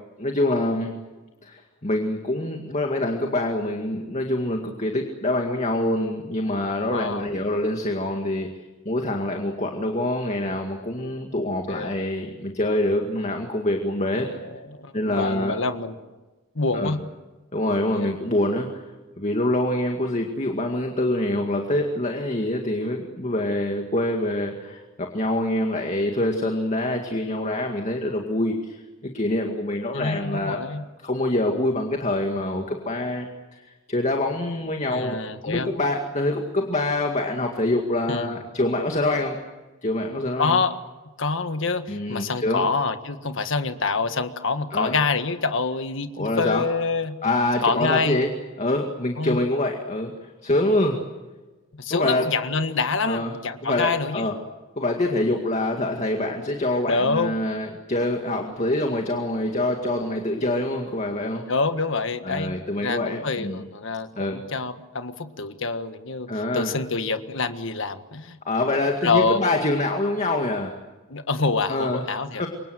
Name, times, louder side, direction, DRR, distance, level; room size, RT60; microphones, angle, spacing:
voice 1, 0.2-1.0 1.4-8.5 8.9-14.3 14.9-15.6 16.7-16.9 17.5-18.8 19.2-30.6 31.0-33.6 33.9-39.4 39.8-40.6 41.9-42.7 44.7-44.9 46.2-46.7 47.2-48.3 48.6-50.1 50.4-51.0 51.9-52.3 53.1-53.3 53.6-54.3 54.8-61.4 62.2-63.6 64.2-64.4 66.3-66.7 68.5-70.7 71.7-72.0 72.3-72.5, left 1 dB, 35° left, 3 dB, 2.1 m, -25 dB
voice 2, 6.9-7.4 11.7-12.0 14.2-15.9 16.5-17.0 17.9-18.1 29.9-30.8 34.9-35.7 38.1-38.3 40.4-40.8 41.2-47.2 47.6-48.2 49.2-49.4 51.8-54.3 56.9-57.3 61.5-62.5 62.8-68.4 69.0-69.4 71.1-72.4, left 4 dB, 65° left, 9 dB, 1.6 m, -26 dB
28.5 x 24.5 x 7.9 m, 1.2 s
head